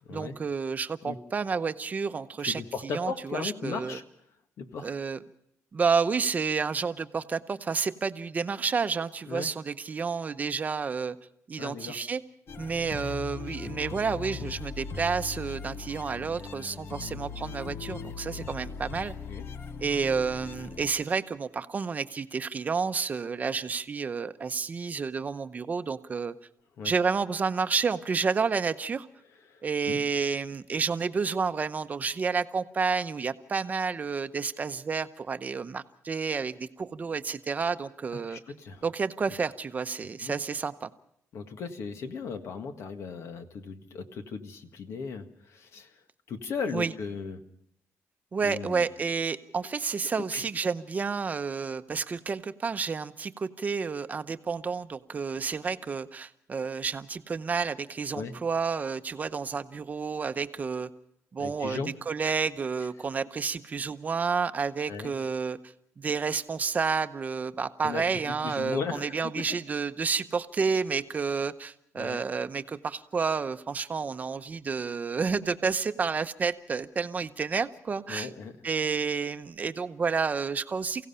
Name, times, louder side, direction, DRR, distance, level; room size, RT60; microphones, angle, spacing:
voice 1, 0.0-4.0 4.8-5.2 5.7-11.2 11.5-12.2 12.6-19.1 19.8-26.3 26.8-29.1 29.6-38.4 38.8-40.9 46.7-46.9 48.3-60.9 61.3-61.8 62.1-65.6 66.0-78.3 78.6-81.1, right 5 dB, 30° right, 11 dB, 0.8 m, -30 dB
voice 2, 2.4-4.0 4.6-4.9 9.3-9.5 11.6-12.0 19.2-19.4 26.8-26.9 29.5-30.0 38.3-38.8 40.2-40.4 41.3-46.0 46.3-47.4 48.4-48.9 50.3-50.4 58.1-58.3 61.4-61.9 64.9-65.1 67.8-68.0 68.4-69.4 71.9-72.2 78.1-78.5, left 5 dB, 65° left, 7 dB, 1.7 m, -37 dB
sound 1, 12.5-20.9, left 6 dB, 50° left, 0.9 m, -39 dB
29.0 x 16.5 x 5.6 m, 0.74 s
cardioid pair, 135°, 5 cm